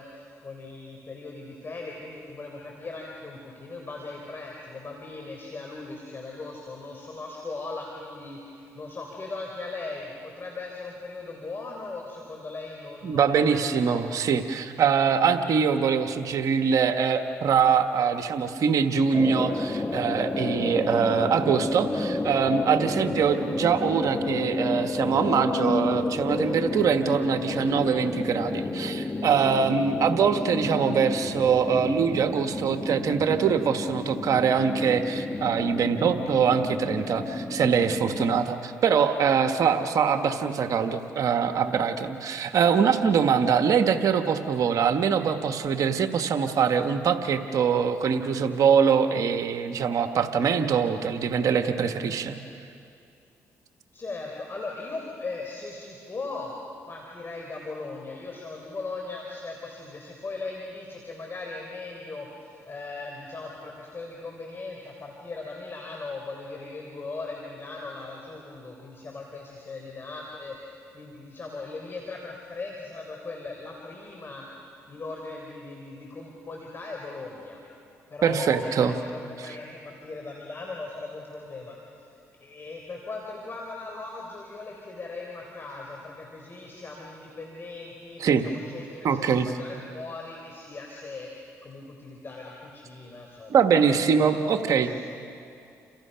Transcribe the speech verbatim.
con i periodi di ferie, quindi volevo capire anche un pochino in base ai prezzi. Le bambine sia a luglio sia ad agosto non sono a scuola, quindi non so, chiedo anche a lei, potrebbe essere un periodo buono o secondo lei non... Va benissimo, sì. Eh, anche io volevo suggerirle eh, tra eh, diciamo fine giugno eh, e eh, agosto. Eh, ad esempio già ora che eh, siamo a maggio eh, c'è una temperatura intorno ai diciannove venti gradi. Um, a volte diciamo verso uh, luglio-agosto le temperature possono toccare anche uh, i ventotto o anche i trenta se lei è fortunata, però uh, fa, fa abbastanza caldo uh, a Brighton. Uh, un'altra domanda, lei da che aeroporto vola? Almeno posso vedere se possiamo fare un pacchetto con incluso volo e diciamo appartamento o hotel, dipende lei che preferisce. Certo, allora io eh, se si può partirei da Bologna, io sono di Bologna, se è possibile, se poi lei mi dice che magari è meglio, eh, diciamo per questione di convenienza, partire da Milano, voglio dire io in due ore da Milano la raggiungo, quindi siamo al Pensiero di Napoli, quindi diciamo le mie tre preferenze sarebbero quelle, la prima in ordine di, di, di, di comodità è Bologna, però Perfetto. se partire da Milano non sarebbe un problema. E per quanto riguarda l'alloggio io le chiederei una casa, perché così siamo indipendenti, Sì, possiamo ok. scegliere fuori, sia se comunque utilizzare la cucina, Va insomma. benissimo, ok.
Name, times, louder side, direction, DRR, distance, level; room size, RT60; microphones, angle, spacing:
voice 1, 0.0-14.2 53.9-56.5 56.9-74.5 74.9-77.6 78.1-78.9 79.4-82.1 82.4-94.3 94.7-94.9, left 3 dB, 35° left, 0 dB, 4.2 m, -39 dB
voice 2, 13.0-52.4 78.2-79.0 79.4-79.5 88.2-88.4 89.0-89.5 93.5-94.9, right 6 dB, 65° right, 7 dB, 1.3 m, -23 dB
sound 1, 19.1-38.4, left 3 dB, 20° left, 1.2 m, -31 dB
29.0 x 27.0 x 5.7 m, 2.6 s
supercardioid pair, 65°, 6 cm